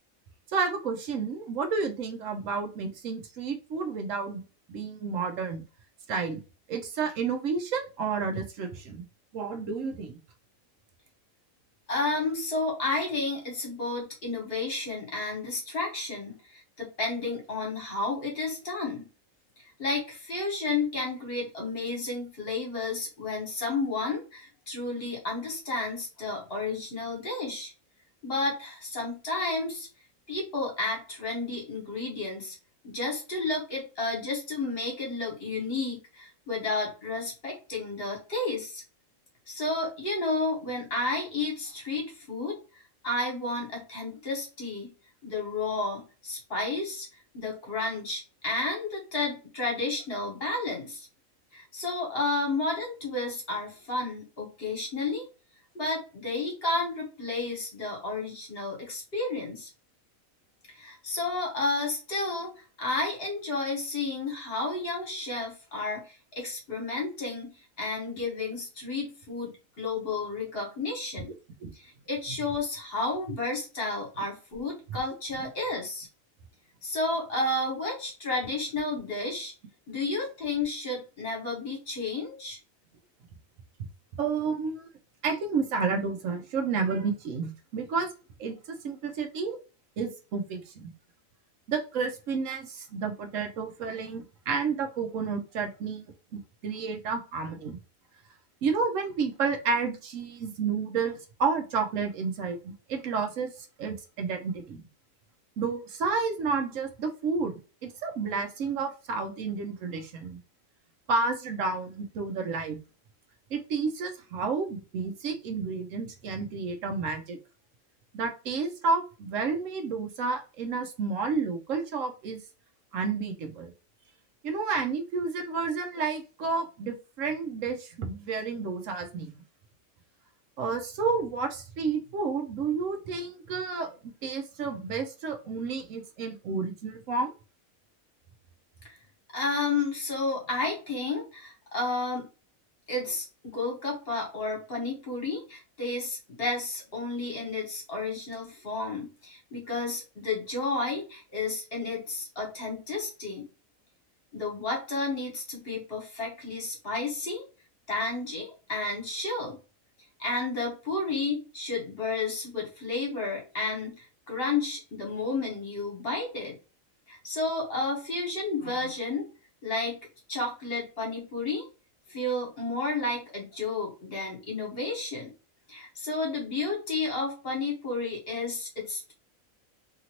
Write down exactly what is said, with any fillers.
So I have a question. What do you think about mixing street food without being modern style? It's a innovation or a restriction? What do you think? Um, so I think it's both innovation and distraction, depending on how it is done. Like fusion can create amazing flavors when someone truly understands the original dish. But sometimes people add trendy ingredients just to look it uh, just to make it look unique without respecting the taste. So, you know, when I eat street food, I want authenticity, the raw spice, the crunch, and the tra- traditional balance. So, uh, modern twists are fun occasionally, but they can't replace the original experience. So, uh, still, I enjoy seeing how young chefs are experimenting and giving street food global recognition. It shows how versatile our food culture is. So, uh, which traditional dish do you think should never be changed? Um, I think masala dosa should never be changed because its a simplicity is perfection. The crispiness, the potato filling, and the coconut chutney create a harmony. You know, when people add cheese, noodles, or chocolate inside, it loses its identity. Dosa is not just the food, it's a blessing of South Indian tradition passed down through the life. It teaches how basic ingredients can create a magic. The taste of well made dosa in a small local shop is unbeatable. You know, any fusion version like a different dish wearing dosa's name. Uh, so, what street food do you think uh, tastes best only it's in original form? Um, so I think um, Its golgappa or panipuri tastes best only in its original form because the joy is in its authenticity. The water needs to be perfectly spicy, tangy, and chill, and the puri should burst with flavor and crunch the moment you bite it. So a fusion version like chocolate panipuri feel more like a joke than innovation. So the beauty of panipuri is its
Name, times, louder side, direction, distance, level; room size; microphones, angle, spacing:
voice 1, 0.5-4.4 4.7-5.6 6.1-6.4 6.7-9.0 9.3-10.2 71.6-71.7 75.4-75.5 84.1-84.9 85.2-88.1 88.4-89.6 90.0-90.9 91.7-96.1 96.3-97.8 98.6-103.5 103.8-104.8 105.6-110.4 111.1-112.8 113.5-117.4 118.1-122.4 122.9-123.7 124.4-129.3 130.6-137.3, right 4 dB, 70° right, 1.0 m, -31 dB
voice 2, 11.9-19.1 19.8-27.7 28.2-29.9 30.3-32.5 32.8-38.8 39.5-42.6 43.0-44.9 45.2-47.1 47.3-51.1 51.5-55.2 55.7-59.7 60.7-62.5 62.8-67.5 67.8-71.3 71.7-76.1 76.8-79.5 79.9-82.6 138.8-139.0 139.3-142.3 142.9-153.5 154.3-157.4 157.9-159.6 160.2-166.5 167.1-169.3 169.6-170.0 170.3-171.7 172.1-175.3 175.7-179.1, left 3 dB, 45° left, 1.3 m, -32 dB
2.9 x 2.6 x 2.9 m
omnidirectional pair, 1.4 m